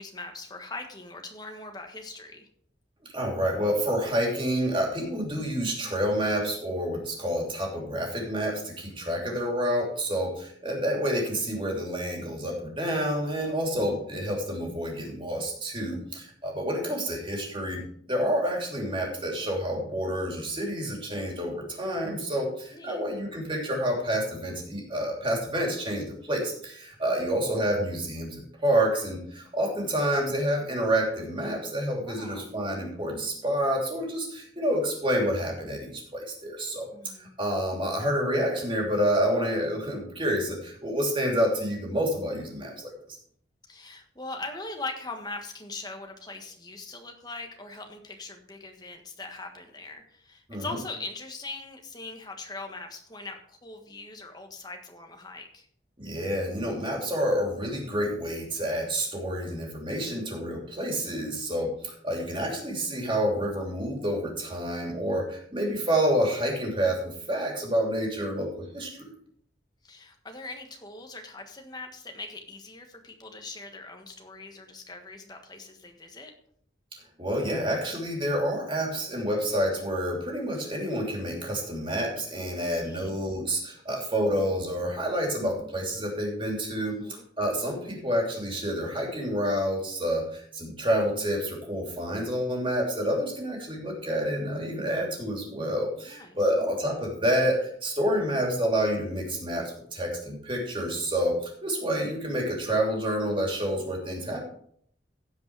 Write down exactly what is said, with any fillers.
use maps for hiking or to learn more about history? All right. Well, for hiking, uh, people do use trail maps or what's called topographic maps to keep track of their route. So uh, that way they can see where the land goes up or down, and also it helps them avoid getting lost too. Uh, but when it comes to history, there are actually maps that show how borders or cities have changed over time. So that Neat. way you can picture how past events e- uh, past events changed the place. Uh, you also have museums and parks, and oftentimes they have interactive maps that help visitors Ah. find important spots or just, you know, explain what happened at each place there. So, Mm. um, I I heard a reaction there, but uh, I want to, I'm curious, uh, what stands out to you the most about using maps like this? Well, I really like how maps can show what a place used to look like or help me picture big events that happened there. It's also hmm interesting seeing how trail maps point out cool views or old sites along a hike. Yeah, you know, maps are a really great way to add stories and information to real places. So uh, you can actually see how a river moved over time, or maybe follow a hiking path with facts about nature and local history. Mm. Are there any tools or types of maps that make it easier for people to share their own stories or discoveries about places they visit? Well, yeah, actually, there are apps and websites where pretty much anyone can make custom maps and add Neat. notes, uh, photos, or highlights about the places that they've been to. Hmm. Uh, some people actually share their hiking routes, uh, some travel tips, or cool finds on maps that others can actually look at and uh, even add to as well. But Nice. on top of that, story maps allow you to mix maps with text and pictures. So this way, you can make a travel journal that shows where things happen.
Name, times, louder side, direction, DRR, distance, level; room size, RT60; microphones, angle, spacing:
voice 1, 0.0-2.5 22.7-23.0 27.1-27.3 32.0-32.5 36.9-37.3 43.7-55.7 69.8-76.3 82.6-83.1 86.8-87.2 96.0-96.5, left 3 dB, 20° left, 4 dB, 1.5 m, -41 dB
voice 2, 3.1-43.2 50.5-50.8 56.0-69.0 76.9-104.4, equal, 30° right, 0 dB, 3.0 m, -28 dB
16.0 x 5.4 x 4.7 m, 0.65 s
head